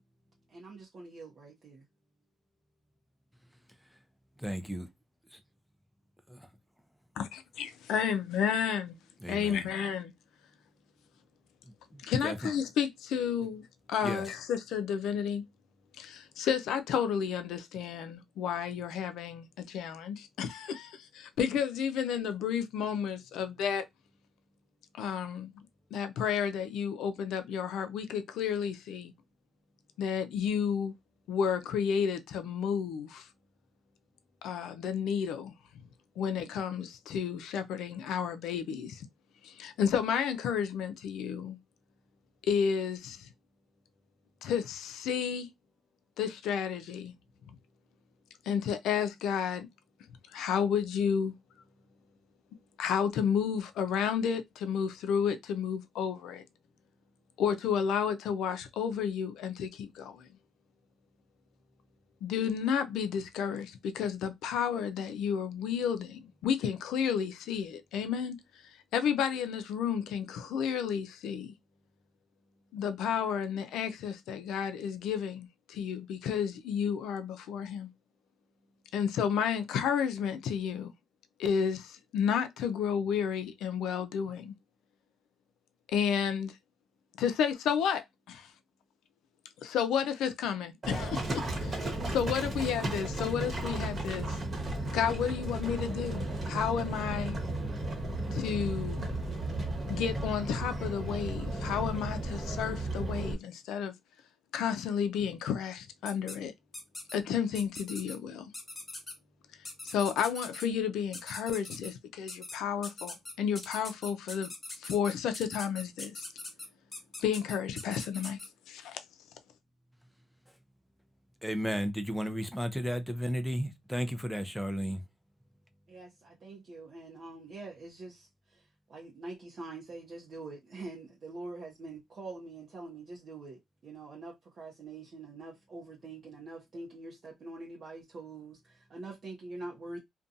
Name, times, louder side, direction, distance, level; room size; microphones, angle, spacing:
voice 1, 0.5-1.9 125.9-140.0, right 3 dB, 50° right, 0.6 m, -45 dB
voice 2, 4.4-4.9 9.2-9.6 11.9-12.5 14.0-14.3 121.4-125.0, equal, ahead, 0.5 m, -34 dB
voice 3, 7.6-9.0 9.3-10.1 12.0-13.6 13.9-15.4 16.0-23.8 25.0-25.6 25.9-29.1 30.0-30.9 31.3-33.3 34.4-35.5 36.2-39.1 39.4-41.6 42.5-43.3 44.4-45.5 46.2-47.1 48.4-49.7 50.3-51.3 52.8-56.4 57.4-60.3 62.2-68.4 68.9-71.5 72.7-77.9 78.9-80.9 81.4-84.5 85.9-86.5 87.2-88.5 89.6-94.4 94.9-97.4 98.3-99.1 99.9-103.9 104.5-106.5 107.1-108.5 109.8-114.5 114.8-116.3 117.2-118.4 118.7-119.0, left 7 dB, 85° left, 0.4 m, -31 dB
Livestock farm animals working animals, 90.8-103.3, right 2 dB, 35° right, 1.1 m, -34 dB
sound 1, 106.0-106.4 106.7-107.2 107.5-108.1 108.5-109.1 109.6-110.7 111.1-111.9 112.3-112.6 112.8-118.5, left 2 dB, 25° left, 1.0 m, -42 dB
2.5 x 2.2 x 2.6 m
cardioid pair, 90°, 0 cm